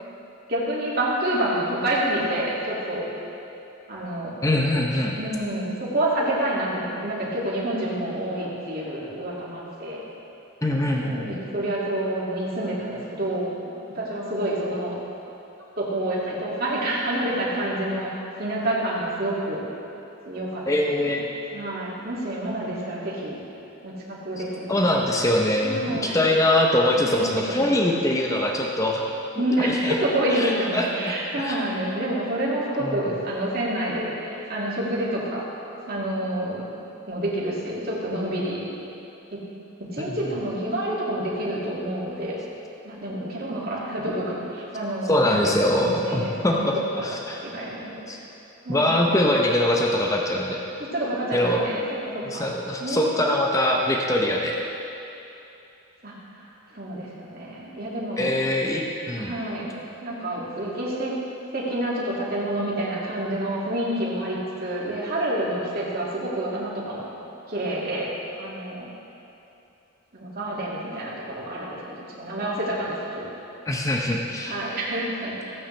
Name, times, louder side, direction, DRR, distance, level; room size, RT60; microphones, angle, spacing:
voice 1, 0.5-3.1 3.9-4.3 5.2-10.0 11.0-13.5 13.9-14.9 15.8-18.1 18.4-19.6 20.3-21.2 21.5-23.4 23.8-24.8 25.6-26.2 26.9-27.9 29.4-35.4 35.9-36.6 37.1-38.6 39.3-39.4 39.9-42.4 42.8-47.9 48.6-49.1 50.8-52.4 52.8-53.4 56.0-58.3 59.1-59.7 60.0-61.1 61.5-67.1 67.5-68.1 68.4-68.9 70.1-73.3 74.4-75.5, right 1 dB, 45° right, -6 dB, 2.3 m, -28 dB
voice 2, 4.4-5.1 10.6-11.4 20.7-21.3 24.7-29.0 29.6-29.9 30.3-31.6 32.8-33.0 40.0-40.2 45.1-46.8 47.0-47.4 48.1-48.2 48.7-50.6 51.3-51.6 52.3-54.6 58.2-59.3 73.7-74.5, left 1 dB, 15° left, 0 dB, 0.7 m, -23 dB
15.5 x 8.6 x 3.3 m, 2.9 s
head